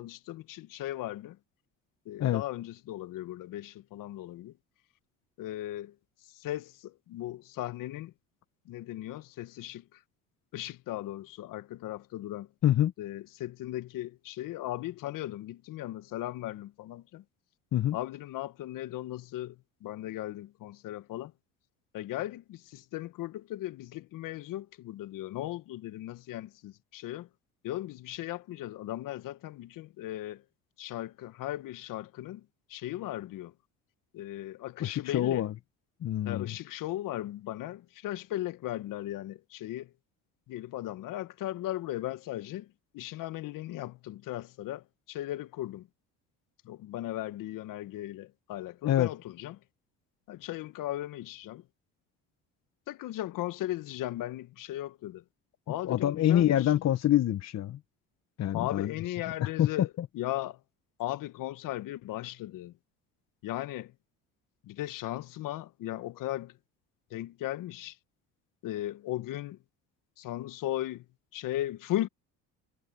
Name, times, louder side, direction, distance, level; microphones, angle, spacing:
voice 1, 0.0-1.4 2.0-4.5 5.4-5.9 6.2-8.1 8.6-10.0 10.5-12.5 13.0-17.2 17.9-21.3 21.9-27.3 27.6-30.4 30.8-33.5 34.1-35.5 36.2-39.9 40.5-45.9 46.6-49.6 50.3-51.6 52.9-55.2 55.7-56.7 58.5-60.6 61.0-62.7 63.4-63.9 64.6-66.6 67.1-68.0 68.6-69.6 70.2-71.0 71.3-72.1, left 14 dB, 65° left, 1.4 m, -37 dB
voice 2, 34.8-35.5 36.0-36.5 48.8-49.1 55.8-57.8 58.4-58.9 59.4-59.7, left 12 dB, 50° left, 1.0 m, -26 dB
supercardioid pair, 80°, 35 cm